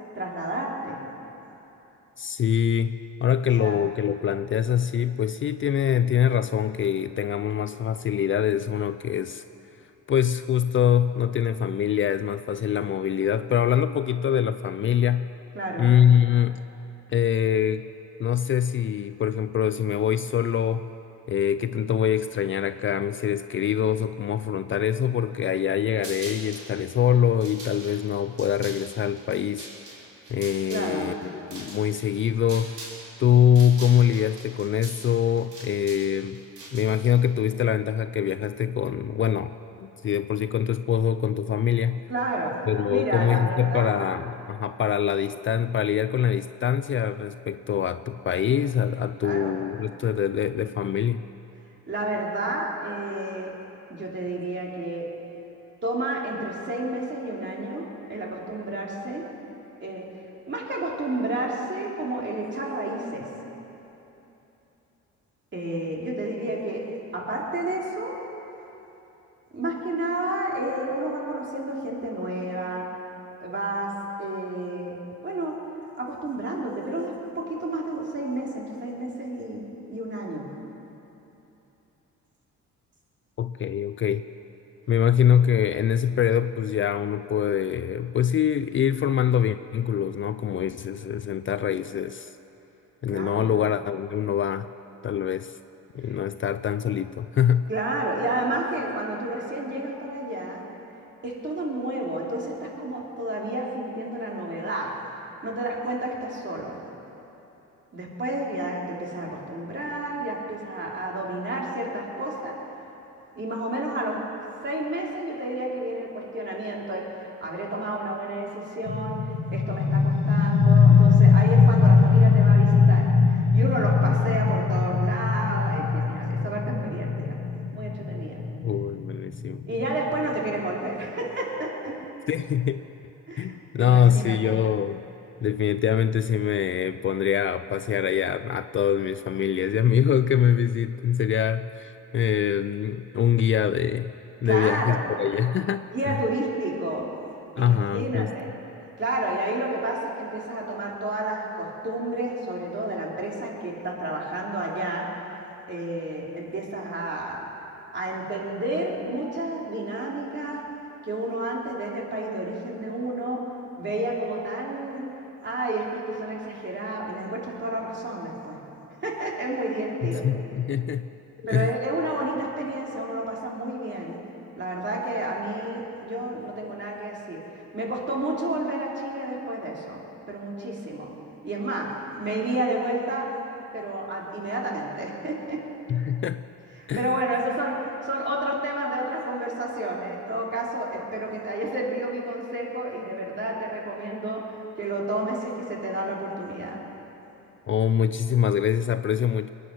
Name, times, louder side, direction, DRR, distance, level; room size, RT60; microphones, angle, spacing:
voice 1, 0.1-1.0 3.6-3.8 15.5-15.9 30.7-31.2 42.1-42.5 42.9-44.1 49.2-49.6 51.9-53.5 53.9-55.1 55.8-57.8 58.1-59.2 59.8-60.1 60.5-63.3 65.5-66.8 67.1-68.1 69.5-72.8 73.4-73.9 74.2-75.6 76.0-79.6 79.9-80.5 93.1-93.5 96.0-96.2 97.7-100.6 101.2-104.9 105.4-106.8 107.9-112.5 113.3-114.2 114.6-119.2 119.5-123.1 123.5-127.4 127.7-128.4 129.7-131.9 133.3-134.5 144.4-145.0 145.9-147.1 147.5-148.5 149.0-155.0 155.7-157.4 157.9-160.6 161.0-163.4 163.8-165.0 165.4-168.6 169.0-170.2 171.5-174.2 174.6-177.4 177.7-180.0 180.3-181.1 181.4-181.9 182.2-183.3 183.7-185.6 186.8-194.4 194.8-196.8, right 1 dB, 35° right, -2 dB, 3.3 m, -30 dB
voice 2, 2.2-9.4 10.1-15.3 15.8-16.6 17.1-17.9 18.2-20.9 21.3-29.7 30.3-32.8 33.2-36.4 36.7-39.5 39.8-42.0 42.7-51.2 83.4-84.2 84.9-92.3 93.0-94.7 95.0-95.6 95.9-97.7 128.6-129.6 132.3-132.8 133.4-135.0 135.4-144.1 144.4-146.1 147.6-148.3 170.0-171.1 171.4-171.7 185.9-186.4 186.9-187.2 197.7-199.5, left 9 dB, 40° left, 12 dB, 0.4 m, -24 dB
sound 1, 26.0-26.7 27.2-33.0 33.3-37.1, right 2 dB, 80° right, 3.9 m, -42 dB
sound 2, 118.9-130.3, left 5 dB, 85° left, 1.3 m, -20 dB
22.0 x 9.4 x 6.2 m, 3.0 s
cardioid pair, 90°, 30 cm